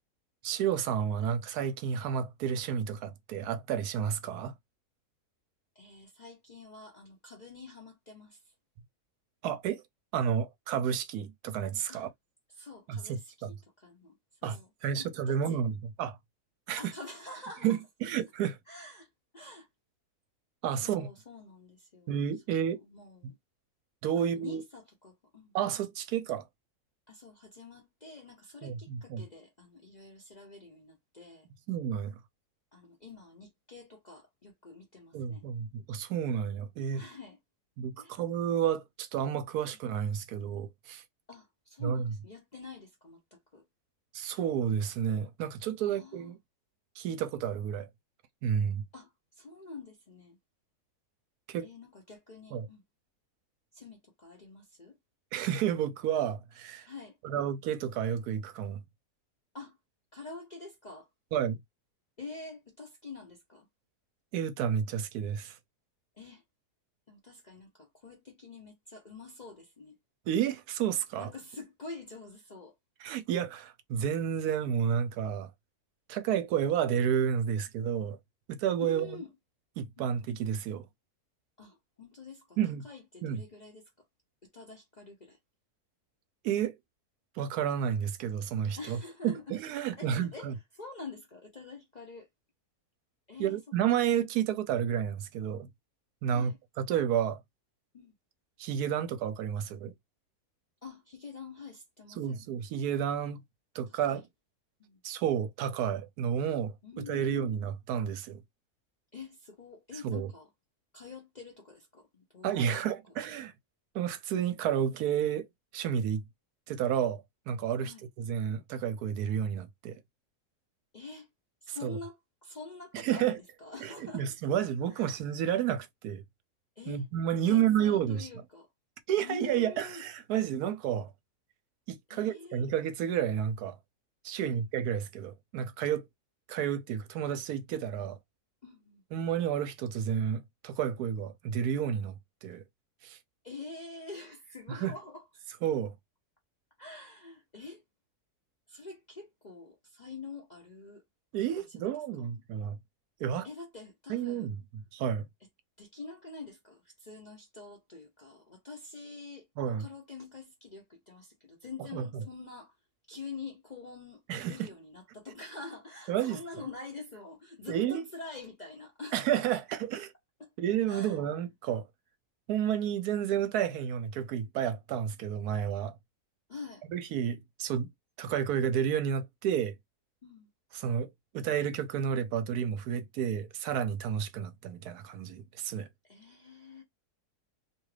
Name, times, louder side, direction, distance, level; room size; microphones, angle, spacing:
voice 1, 0.4-4.5 9.4-9.8 10.1-12.1 12.9-13.5 14.4-14.6 14.8-16.2 16.7-16.8 17.6-18.6 20.6-21.1 22.1-22.8 23.2-23.3 24.0-24.6 25.5-26.4 28.6-29.2 31.7-32.2 35.1-37.0 37.8-41.0 41.8-42.0 44.1-46.4 47.0-47.9 48.4-48.8 51.5-51.7 52.5-52.7 55.3-56.9 57.2-58.8 61.3-61.6 64.3-65.6 70.3-71.3 73.0-75.5 76.1-78.2 78.5-79.1 79.8-80.9 82.6-82.9 83.2-83.4 86.4-86.7 87.4-89.0 89.2-90.5 93.4-95.7 96.2-96.5 96.8-97.4 98.6-99.9 102.2-103.4 103.7-104.2 105.0-106.7 107.1-108.4 110.0-110.3 112.4-113.5 113.9-115.5 115.7-116.2 116.7-120.0 121.7-122.0 123.0-123.4 123.8-126.2 126.9-128.3 129.1-131.1 131.9-133.8 134.2-136.0 136.5-138.2 139.1-142.2 142.4-142.6 143.0-143.2 144.7-144.9 145.6-145.9 151.3-152.8 153.2-153.5 154.1-154.6 154.9-155.3 159.6-159.9 161.9-162.0 164.3-164.7 166.1-166.4 167.7-168.0 169.1-170.1 170.6-171.9 172.5-176.0 176.9-177.9 178.2-179.8 180.7-181.1 181.3-185.9, right 9 dB, 80° right, 1.1 m, -31 dB
voice 2, 5.7-8.5 11.9-12.1 12.5-14.7 14.9-15.6 16.8-17.8 18.7-19.7 20.8-22.2 22.5-23.4 24.1-25.5 27.1-31.5 32.7-35.4 36.9-37.4 38.0-38.2 41.3-43.7 45.9-46.3 47.1-47.2 48.9-50.4 51.6-52.8 53.7-55.0 56.8-57.2 59.5-59.8 60.1-61.1 62.2-63.7 66.1-66.4 67.1-70.0 71.2-72.7 78.8-79.3 80.0-80.1 81.6-83.9 84.4-85.4 88.8-89.4 89.7-92.3 93.3-93.6 93.9-94.0 96.3-96.6 97.9-98.1 100.8-102.4 104.0-104.2 104.8-105.0 106.8-107.6 109.1-110.5 110.9-113.1 117.8-118.0 120.9-121.3 121.6-124.3 124.9-125.2 126.8-127.1 127.4-128.7 129.2-130.1 132.1-132.7 134.3-134.6 137.9-138.1 138.6-139.0 143.4-145.2 146.8-147.8 148.7-151.0 151.6-152.3 153.4-154.5 155.8-162.8 163.1-164.2 164.5-169.2 170.4-170.5 170.9-171.2 176.5-176.8 180.2-180.5 186.0-186.8, left 3 dB, 45° left, 0.5 m, -46 dB
2.7 x 2.4 x 3.2 m
omnidirectional pair, 1.7 m